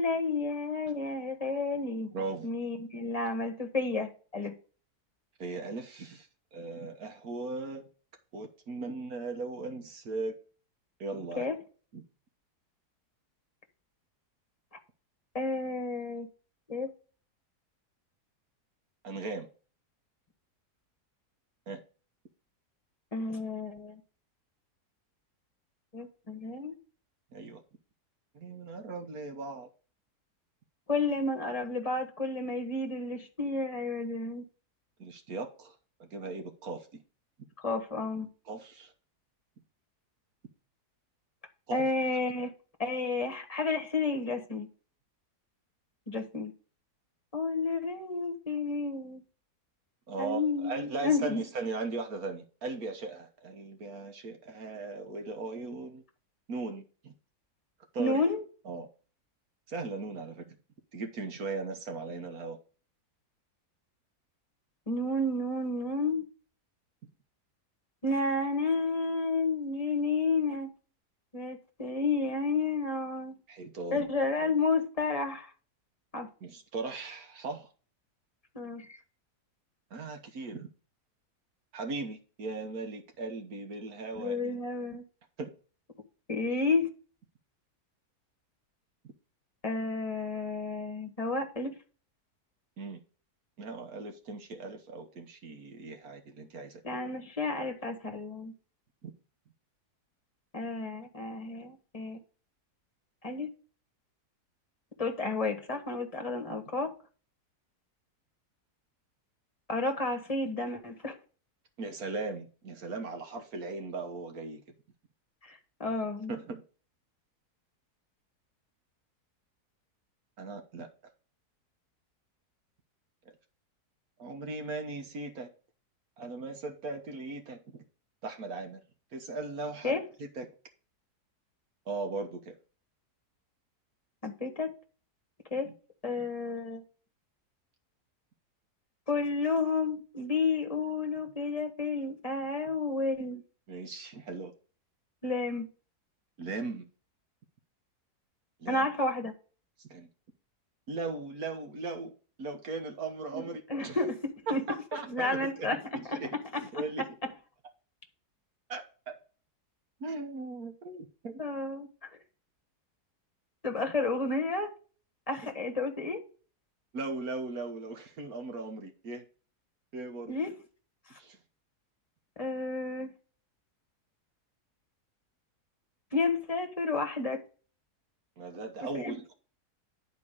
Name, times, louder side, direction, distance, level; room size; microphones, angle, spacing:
voice 1, 0.0-2.1 2.4-4.5 11.4-11.6 15.3-16.3 16.7-16.9 23.1-24.0 25.9-26.8 30.9-34.4 37.6-38.3 41.7-42.5 42.8-44.7 46.1-46.5 47.3-49.2 50.2-51.4 58.0-58.4 64.9-66.2 68.0-70.7 71.3-73.4 73.9-75.5 76.1-76.3 78.5-79.0 84.1-85.0 86.3-86.9 89.6-91.7 96.8-98.5 100.5-102.2 103.2-103.5 105.0-106.9 109.7-111.2 115.4-116.3 129.8-130.0 134.2-134.7 135.5-135.7 136.0-136.8 139.1-143.4 145.2-145.7 148.7-149.3 153.3-154.6 155.1-156.8 161.4-162.1 163.6-164.7 165.3-166.2 170.3-170.5 172.4-173.1 176.1-177.4 178.8-179.1, left 3 dB, 25° left, 1.3 m, -31 dB
voice 2, 2.1-2.5 5.4-7.8 8.3-10.3 11.0-11.5 11.9-12.0 19.0-19.5 21.7-21.8 27.3-27.6 28.3-29.7 35.0-35.7 36.0-37.0 38.5-38.9 41.7-41.9 50.1-56.0 56.5-57.1 57.9-58.3 58.6-58.9 59.7-60.6 60.9-62.6 73.5-74.1 76.4-77.7 79.9-80.7 81.7-84.4 85.4-85.5 92.8-93.0 93.6-96.8 99.0-99.1 106.5-106.6 111.8-114.6 116.3-116.6 120.4-120.9 124.2-125.5 126.2-127.8 128.2-128.8 129.1-130.5 131.9-132.5 135.6-135.7 143.3-143.4 143.7-144.5 146.4-146.9 148.6-148.9 149.9-150.1 150.9-152.1 152.4-154.0 154.5-157.1 158.7-159.2 160.0-161.4 165.4-165.5 166.9-169.2 169.9-170.3 171.1-171.4 178.4-179.3, right 3 dB, 65° right, 1.6 m, -38 dB
10.5 x 4.5 x 5.0 m
omnidirectional pair, 1.7 m